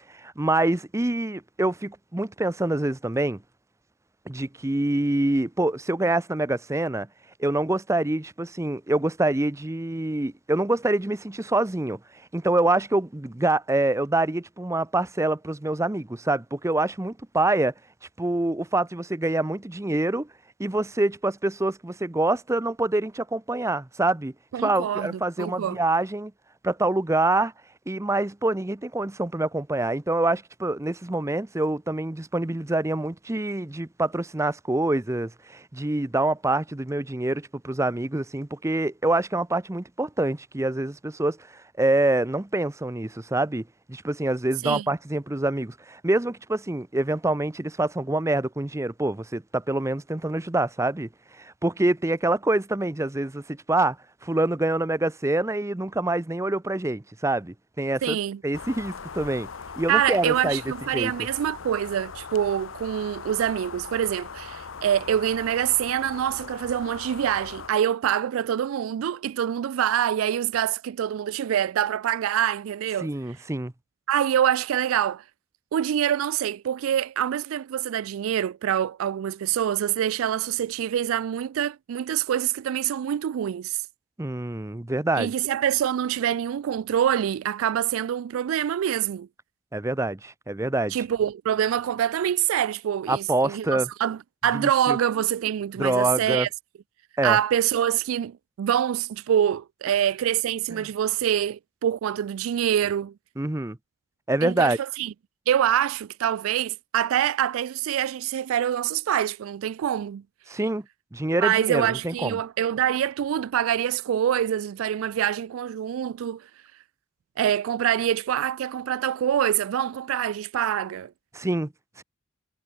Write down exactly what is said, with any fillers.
Mas, e eu fico muito pensando às vezes também de que, pô, se eu ganhasse na Mega Sena, eu não gostaria, de, tipo assim, eu gostaria de. Eu não gostaria de me sentir sozinho. Então eu acho que eu, ga- é, eu daria, tipo, uma parcela pros meus amigos, sabe? Porque eu acho muito paia, tipo, o fato de você ganhar muito dinheiro e você, tipo, as pessoas que você gosta não poderem te acompanhar, sabe? Tipo, ah, eu quero Concordo, fazer uma concordo. viagem pra tal lugar. E, mas, pô, ninguém tem condição pra me acompanhar. Então eu acho que, tipo, nesses momentos eu também disponibilizaria muito de, de patrocinar as coisas, de dar uma parte do meu dinheiro, tipo, pros amigos, assim, porque eu acho que é uma parte muito importante, que às vezes as pessoas é, não pensam nisso, sabe? De, tipo assim, às vezes dar uma Sim, partezinha pros amigos. Mesmo que, tipo assim, eventualmente eles façam alguma merda com o dinheiro, pô, você tá pelo menos tentando ajudar, sabe? Porque tem aquela coisa também, de às vezes você, tipo, ah, fulano ganhou na Mega Sena e nunca mais nem olhou pra gente, sabe? Tem essa, sim. tem esse risco também. E eu não Cara, quero eu sair acho que eu desse faria a jeito. mesma coisa, tipo, com os amigos. Por exemplo, é, eu ganhei na Mega Sena, nossa, eu quero fazer um monte de viagem. Aí eu pago pra todo mundo e todo mundo vai. E aí os gastos que todo mundo tiver dá pra pagar, entendeu? Sim, sim. Aí eu acho que é legal. O dinheiro eu não sei, porque ao mesmo tempo que você dá dinheiro pra al- algumas pessoas, você deixa elas suscetíveis a muita, muitas coisas que também são muito ruins. Hum, E verdade. que se a pessoa não tiver nenhum controle, acaba sendo um problema mesmo. É verdade. É verdade. Tipo, um problema completamente sério. Tipo, isso em Aposta, relação à à vício, droga, você tem muito mais droga. acesso. A É, pessoas que vão, tipo, é, crescer em cima de você por conta do dinheiro. uhum, é Então, tipo verdade. assim, eu acho que talvez, até, até isso se a gente se refere aos nossos pais, tipo, não tem como. Sim, dinheiro é Mas eu dinheiro, não acho tem que como. eu, eu daria tudo, pagaria as coisas, faria uma viagem em conjunto, é, compraria, tipo, ah, quer comprar tal coisa? Vamos comprar, a gente paga. Sim.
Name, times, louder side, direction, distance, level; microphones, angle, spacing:
voice 1, 0.1-3.4 4.3-7.1 7.4-12.0 12.3-17.7 18.2-20.3 20.6-24.3 24.6-26.3 26.6-27.5 27.9-41.4 41.8-51.1 51.4-54.0 54.2-58.2 58.4-59.5 59.8-60.6 60.9-61.1 73.0-73.7 84.2-85.3 89.7-91.0 93.1-93.9 94.5-95.0 95.8-96.5 97.2-97.4 100.8-100.9 103.4-103.8 104.3-104.8 110.5-110.8 111.1-112.4 121.3-121.7 122.0-122.1, right 2 dB, 15° right, 0.6 m, -26 dB
voice 2, 24.5-25.8 44.6-44.9 58.0-58.4 59.9-73.1 74.1-75.2 75.7-83.9 85.2-89.3 90.9-96.5 97.2-103.1 104.4-105.1 105.5-110.2 111.4-116.5 117.4-121.1, right 10 dB, 90° right, 0.3 m, -25 dB
sound 1, 58.5-67.7, left 5 dB, 75° left, 0.9 m, -40 dB
head